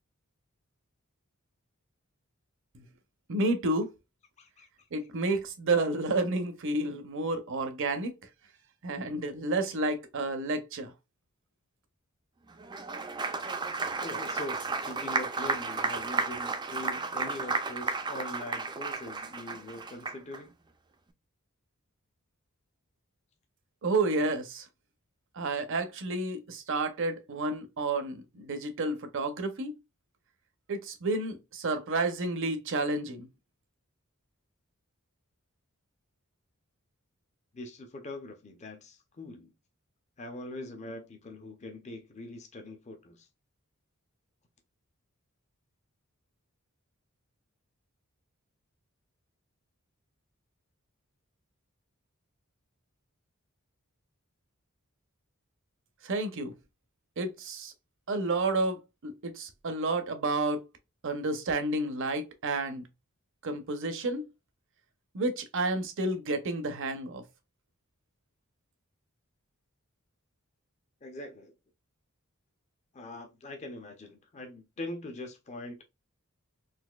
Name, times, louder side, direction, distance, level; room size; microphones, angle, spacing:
voice 1, 3.3-3.9 4.9-8.1 8.8-10.9 23.8-24.7 25.3-29.7 30.7-33.3 56.0-56.5 57.2-57.7 58.1-60.6 61.0-62.8 63.4-64.2 65.1-67.2, right 2 dB, 60° right, 0.7 m, -30 dB
voice 2, 4.4-4.7 14.0-20.5 37.5-39.5 40.2-43.3 71.0-71.5 72.9-75.8, left 2 dB, 30° left, 0.6 m, -42 dB
Applause, 12.6-20.4, right 4 dB, 20° right, 0.4 m, -33 dB
4.0 x 2.6 x 2.3 m
head